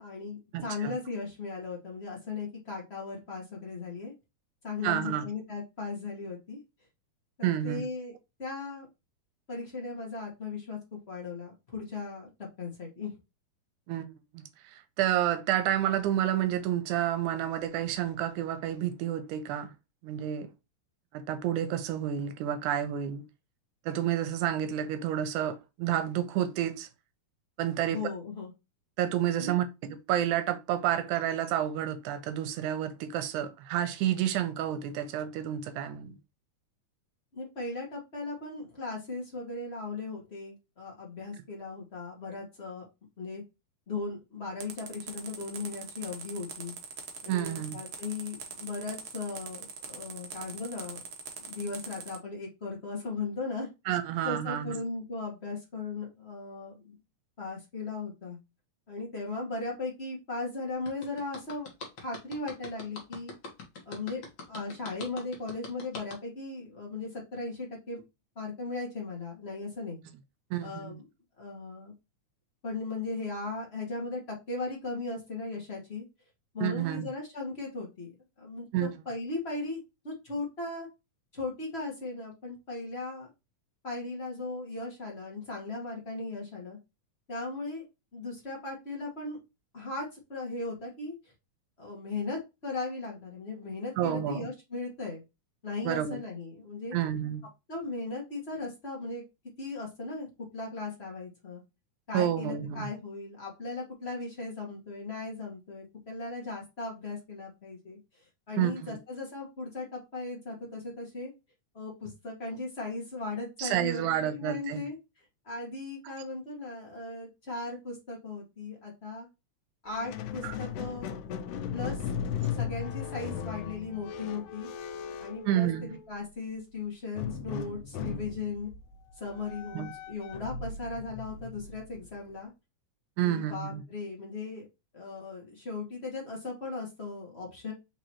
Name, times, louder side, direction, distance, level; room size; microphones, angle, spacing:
voice 1, 0.0-4.1 4.6-6.6 7.4-8.1 8.4-8.9 9.5-12.3 12.6-13.1 27.8-28.5 29.4-29.5 37.3-42.8 43.2-43.4 43.9-46.7 47.2-51.0 51.4-53.7 54.2-57.0 57.4-58.4 58.9-61.7 62.0-63.3 63.8-64.2 64.5-68.0 68.3-70.0 70.6-71.0 71.4-71.9 72.6-76.0 76.5-78.1 78.4-80.9 81.3-83.3 83.8-86.8 87.3-87.8 88.1-89.4 89.7-91.1 91.8-95.2 95.6-97.0 97.7-99.2 99.6-101.6 102.1-108.0 108.5-111.3 111.7-115.0 115.4-119.3 119.8-121.2 121.7-122.0 122.5-124.7 125.2-128.7 129.2-132.5 133.2-134.7 134.9-137.7, left 3 dB, 35° left, 1.0 m, -37 dB
voice 2, 0.5-0.9 4.8-5.3 7.4-7.8 13.9-14.4 14.7-19.7 20.0-20.5 21.1-23.2 23.9-26.9 27.6-28.0 29.0-29.6 30.1-36.2 47.3-47.8 53.9-54.8 70.5-71.0 76.6-77.1 78.7-78.9 94.0-94.5 95.8-96.2 96.9-97.5 102.1-102.9 108.6-109.0 113.6-114.8 120.4-120.5 125.5-125.9 129.7-129.9 133.2-133.8, right 11 dB, 85° right, 2.1 m, -30 dB
sound 1, 44.6-52.2, right 6 dB, 65° right, 1.3 m, -42 dB
sound 2, 60.9-66.1, left 3 dB, 50° left, 1.3 m, -42 dB
Squeak, 119.9-126.2 127.2-132.3, left 7 dB, 90° left, 2.1 m, -37 dB
4.6 x 3.9 x 2.9 m
omnidirectional pair, 3.5 m